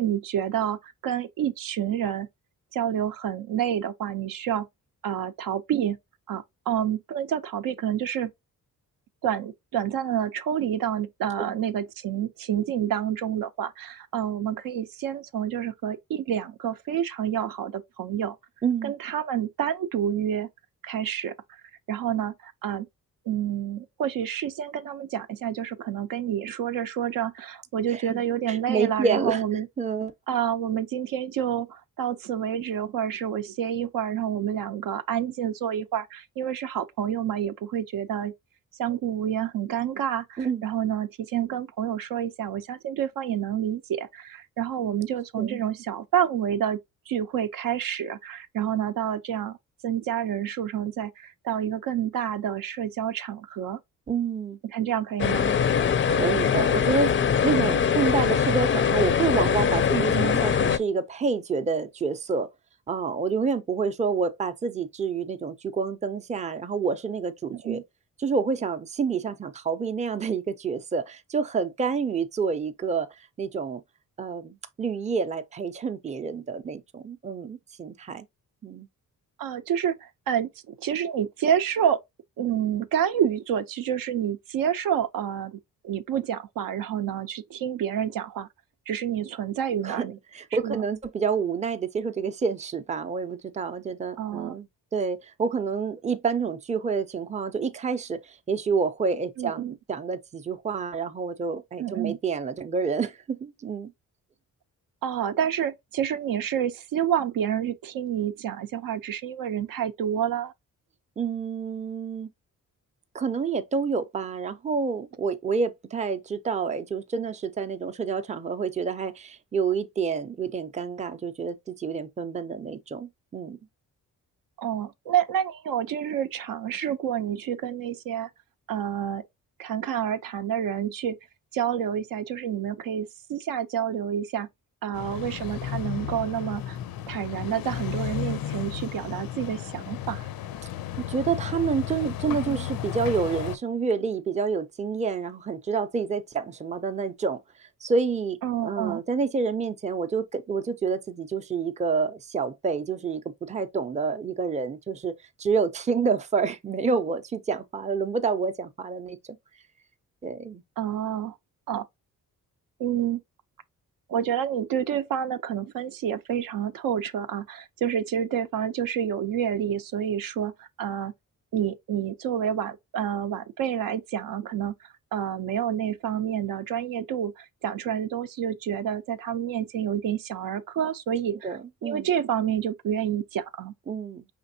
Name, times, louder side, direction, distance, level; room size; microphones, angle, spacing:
voice 1, 0.0-2.3 2.7-4.7 5.0-6.0 6.3-8.3 9.2-18.4 18.8-20.5 20.8-21.6 21.9-22.9 23.3-29.7 30.3-38.3 38.8-46.8 47.1-49.6 49.8-53.8 54.6-55.6 59.9-60.4 67.5-67.8 79.4-82.0 82.4-88.5 88.9-90.1 90.6-90.8 94.2-94.6 99.4-99.7 101.8-102.2 105.0-110.5 124.6-128.3 128.7-129.2 129.6-131.2 131.5-134.5 134.8-136.8 137.1-140.2 142.3-142.7 148.4-149.0 160.8-161.3 161.7-161.9 162.8-163.2 164.1-171.1 171.5-174.7 175.1-183.7, right 9 dB, 80° right, 0.6 m, -28 dB
voice 2, 18.6-18.9 27.9-29.4 29.8-30.1 40.4-40.6 45.4-45.6 54.1-54.6 56.1-62.5 62.9-67.8 68.2-73.8 74.2-78.3 78.6-78.9 89.8-94.7 94.9-103.9 111.2-112.3 113.1-123.6 141.1-153.2 153.5-155.1 155.4-159.2 160.2-160.6 181.4-182.1 183.9-184.3, right 5 dB, 20° right, 0.5 m, -28 dB
Starting up industrial boiler, 55.2-60.8, left 7 dB, 35° left, 0.4 m, -22 dB
Car passes, 134.9-143.6, left 11 dB, 90° left, 0.5 m, -34 dB
5.1 x 3.3 x 2.7 m
cardioid pair, 115°, 34 cm